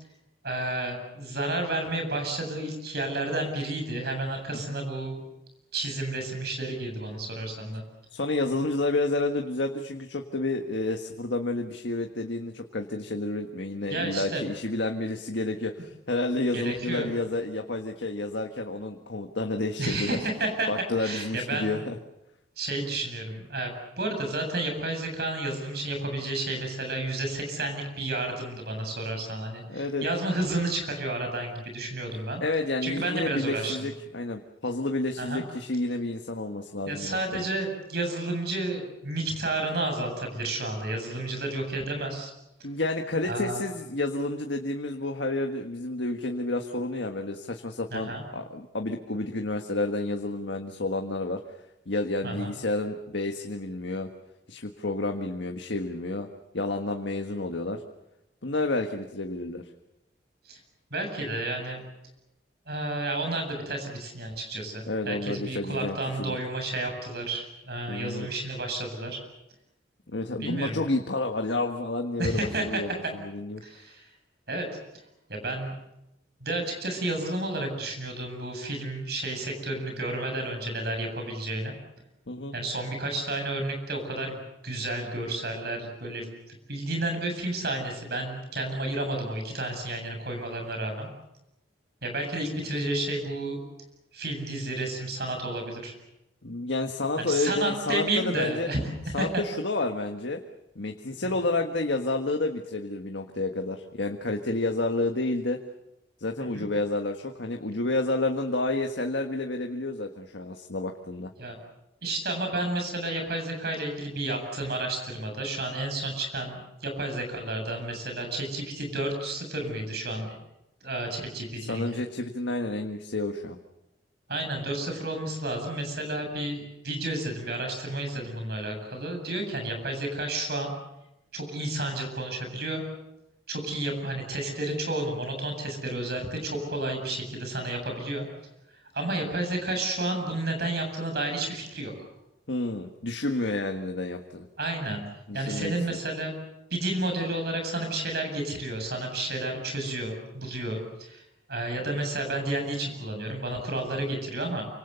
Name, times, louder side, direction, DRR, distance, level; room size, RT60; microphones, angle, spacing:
voice 1, 0.4-5.3 5.7-7.8 13.9-14.4 16.5-17.1 19.8-20.7 21.0-21.7 22.6-32.4 32.8-33.8 35.2-35.4 36.9-42.3 43.2-43.6 47.9-48.3 52.2-52.5 60.5-60.6 60.9-61.8 62.7-69.2 70.4-70.8 72.2-73.1 73.6-74.1 74.5-74.6 75.3-75.7 76.4-81.7 82.5-91.1 92.0-93.6 94.1-95.9 97.2-99.4 106.4-106.7 111.4-111.6 112.0-120.4 120.8-122.0 124.3-130.7 131.3-132.8 133.5-138.3 138.9-141.9 144.6-145.0 145.3-146.3 146.7-151.2 151.5-154.6, right 2 dB, 60° right, 5 dB, 8.0 m, -31 dB
voice 2, 8.1-20.2 20.7-22.0 29.7-30.0 32.4-37.4 42.6-51.4 51.9-54.1 54.5-56.3 56.5-57.8 58.4-59.6 64.9-66.3 67.9-68.3 70.1-73.6 82.3-82.6 96.4-98.7 99.1-100.4 100.7-105.6 106.2-111.3 121.6-123.6 142.5-144.5 145.3-146.0, left 2 dB, 85° left, 4 dB, 1.6 m, -30 dB
28.5 x 25.5 x 7.0 m, 0.89 s
head